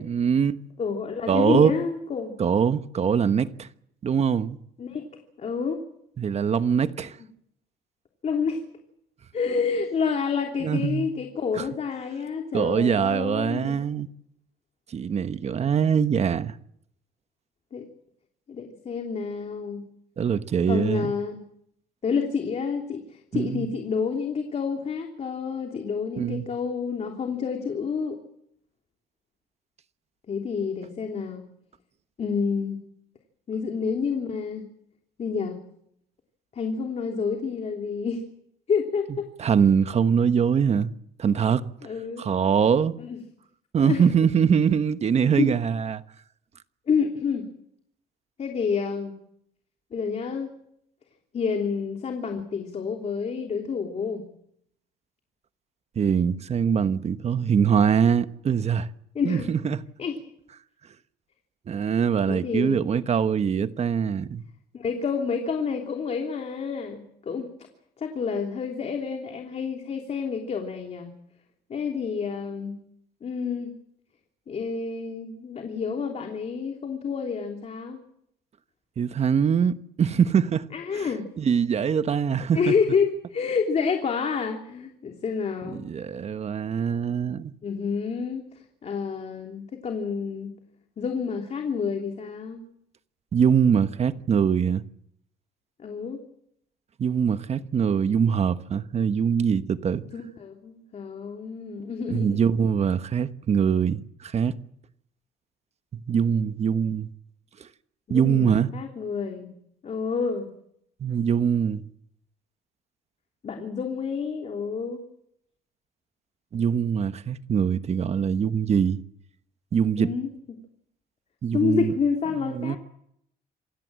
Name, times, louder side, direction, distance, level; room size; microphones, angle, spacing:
voice 1, 0.0-0.6 1.3-1.7 2.4-3.7 4.0-4.6 6.2-7.2 10.6-11.1 11.6-11.7 12.5-14.1 14.9-16.5 20.2-21.1 23.3-23.7 26.2-26.4 39.4-40.9 41.2-41.7 42.2-42.9 43.7-46.0 56.0-58.9 59.2-59.8 61.7-64.4 79.0-80.6 80.9-81.1 81.4-82.7 85.6-87.5 93.3-94.8 97.0-100.0 102.1-104.5 106.1-107.1 107.6-107.7 108.1-108.7 111.0-111.8 116.5-119.0 119.7-120.1 121.4-121.9 122.5-122.8, right 7 dB, 40° right, 1.2 m, -23 dB
voice 2, 0.8-2.3 4.8-5.1 5.4-5.8 8.2-8.6 9.3-13.8 17.7-17.8 18.5-19.8 20.7-21.4 22.0-28.2 30.3-31.4 32.2-32.8 33.5-34.6 35.2-35.6 36.5-38.2 38.7-39.3 41.8-42.3 43.0-43.2 43.8-44.1 45.3-45.5 46.9-47.4 48.4-49.2 49.9-50.5 51.3-54.3 59.1-59.5 60.0-60.2 62.2-62.8 64.7-67.5 68.0-71.1 71.7-72.7 73.2-73.7 74.5-78.0 80.7-81.3 82.5-85.8 87.6-88.5 88.8-90.5 91.0-92.6 95.8-96.2 100.0-102.4 108.1-109.6 109.8-110.5 113.4-115.0 120.0-120.3 121.5-122.8, left 5 dB, 40° left, 3.2 m, -29 dB
27.0 x 16.5 x 7.7 m
cardioid pair, 110°, 17 cm